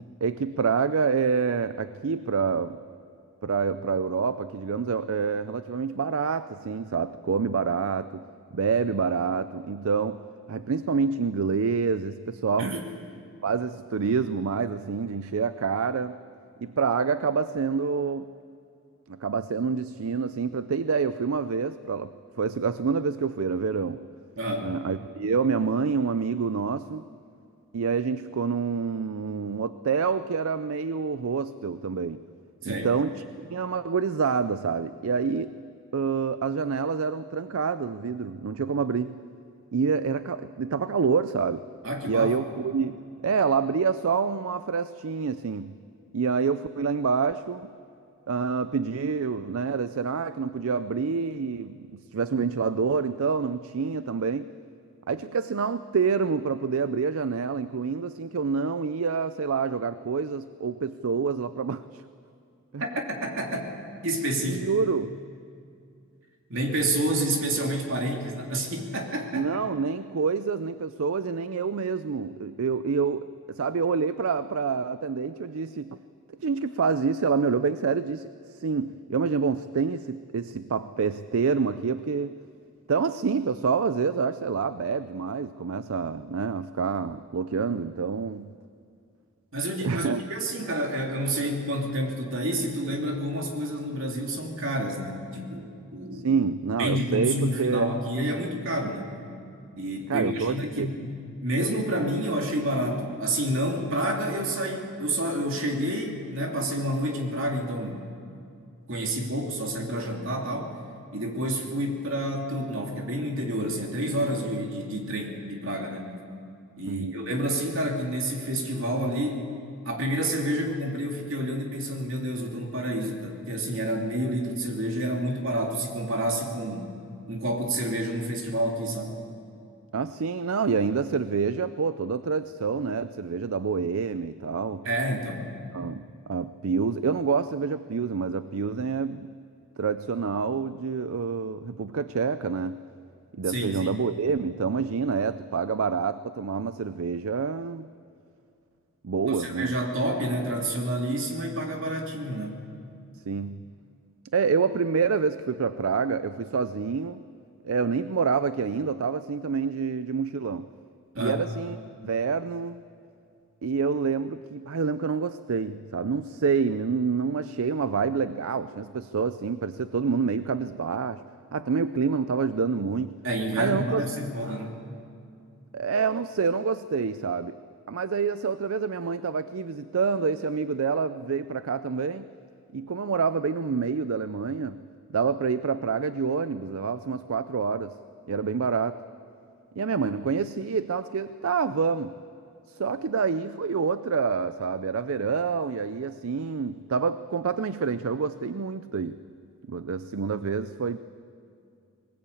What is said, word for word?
É que praga é aqui para para para Europa, aqui digamos, é, é relativamente barato, assim, sabe? Tu come barato, bebe barato, então, aí, principalmente inglês, esse pessoal faz esse turismo mais assim de encher a cara e Praga acaba sendo acaba sendo um destino assim para ter ideia. Eu fui uma vez para lá, foi a segunda vez que eu fui, era verão. Ah, Aí eu, minha mãe, e um amigo nosso. E aí a gente ficou num hotel que era meio hostel também. sei. Então tinha uma gorizada, sabe? E aí ãh, as janelas eram trancadas no vidro, não tinha como abrir. E era, ca- e tava calor, sabe? Ah, que E aí eu mal. fui. É, ela abria só uma frestinha, assim. E aí eu fui lá embaixo, ah, pedi, né? daí Será que não podia abrir? E se tivesse um ventilador, então não tinha também. Aí tive que assinar um termo para poder abrir a janela, incluindo assim que eu não ia, sei lá, jogar coisas ou pessoas lá para baixo. Específico. Juro. Nem pessoas, especialmente parentes, nada assim. Não, nem coisas, nem pessoas e nem eu mesmo. Eu, eu, sabe, eu olhei para para atendente e eu disse, tem gente que faz isso, ela me olhou bem sério e disse, sim. Eu imaginei, bom, se tem esse, esse papel, esse termo aqui, é porque... Então, assim, o pessoal às vezes acha, sei lá, bebe demais, começa, né, a ficar bloqueando, então... Mas eu digo, mas eu digo assim, cara, é, eu não sei quanto tempo tu tá aí, se tu lembra como as coisas no Brasil são caras, né? Tipo, o Sim, não, bem eu de sei consumo porque, final aqui ele é muito caro, né? E eu cara, eu tô imagino aqui... que, mesmo pra mim, eu achei barato. Assim, não, Praga eu saí, eu só, eu cheguei, né, passei uma noite em Praga, então conheci pouco, só saí pra jantar e tal. E depois fui pra Trutnov, que é bem no interior, assim, é três horas de, de, de trem de Praga, né? E eu lembro assim, cara, que nesse festival ali, a primeira cerveja que eu comprei, eu fiquei olhando e pensando, meu Deus, eu tô no paraíso, cara. Porque assim, era meio litro de cerveja e era muito barato se comparasse com um copo de cerveja no festival aqui, sabe? Ah, sim, não, e ainda a cerveja, pô, toda a tradição, né, de cerveja da Boêmia e tal. É, então. A, a Pilsen, eu não gosto de cerveja Pilsen, mas a Pilsen é tradicional de ah, República Tcheca, né, e dessa Sim, região da sim. Boêmia, então imagina, é, tu paga barato pra tomar uma cerveja Uma boa, né, cerveja top, né? Tradicionalíssima e paga baratinho, né? sim. É, eu a primeira vez que fui pra Praga, eu fui sozinho, é, eu nem morava aqui ainda, eu tava assim também de, de mochilão, e era Ah, assim, inverno. E eu lembro que, ah, eu lembro que eu não gostei, sabe? Não sei, eu não achei uma vibe legal. Tinha as pessoas assim, parecia todo mundo meio cabisbaixo. Ah, também o clima não estava ajudando muito. é Aí eu inverno, não não deve ser gostei. foda, né? É, eu não sei, eu não gostei, sabe? Mas aí essa outra vez a minha mãe estava aqui visitando, aí esse amigo dela veio para cá também. E como eu morava bem no meio da Alemanha, dava para ir para Praga de ônibus, levava-se umas quatro horas e era bem barato. E a minha mãe não conhecia e tal, disse que tá, vamos. Só que daí foi outra, sabe? Era verão, e aí assim, tava completamente diferente. Aí eu gostei muito daí. Dessa segunda vez foi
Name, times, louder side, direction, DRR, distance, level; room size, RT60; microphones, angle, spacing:
voice 1, 0.2-2.8 3.4-8.2 8.5-10.2 10.5-12.8 13.4-16.2 16.6-18.3 19.1-22.1 22.4-24.1 24.6-27.0 27.7-32.2 32.6-33.2 33.5-35.6 35.9-39.2 39.7-41.7 42.1-45.8 46.1-47.8 48.3-54.5 55.1-62.0 62.7-62.8 64.5-65.2 69.3-76.0 76.4-82.4 82.9-88.5 89.8-90.2 96.1-97.9 100.1-100.9 116.9-117.1 129.9-134.9 135.7-139.3 139.8-142.8 143.3-147.9 149.0-149.7 153.3-153.6 154.3-157.2 157.6-160.7 161.2-161.8 162.0-162.8 163.6-171.2 171.5-173.2 173.6-174.0 175.7-177.6 177.9-182.2 182.7-184.8 185.1-187.9 188.3-189.0 189.8-192.1 192.7-199.2 199.7-201.0, right 5 dB, 85° right, 13 dB, 0.5 m, -27 dB
voice 2, 24.4-24.8 32.6-32.9 41.8-42.3 62.8-63.7 64.0-64.6 66.5-69.6 89.5-96.4 96.8-99.2 99.8-101.1 101.4-108.1 108.9-110.7 111.1-116.2 116.8-119.5 119.8-127.0 127.3-129.2 134.8-135.5 143.5-144.0 149.3-152.5 161.1-161.4 173.2-174.8, right 1 dB, 65° right, 1 dB, 3.1 m, -29 dB
20.5 x 19.5 x 8.5 m, 2.4 s
head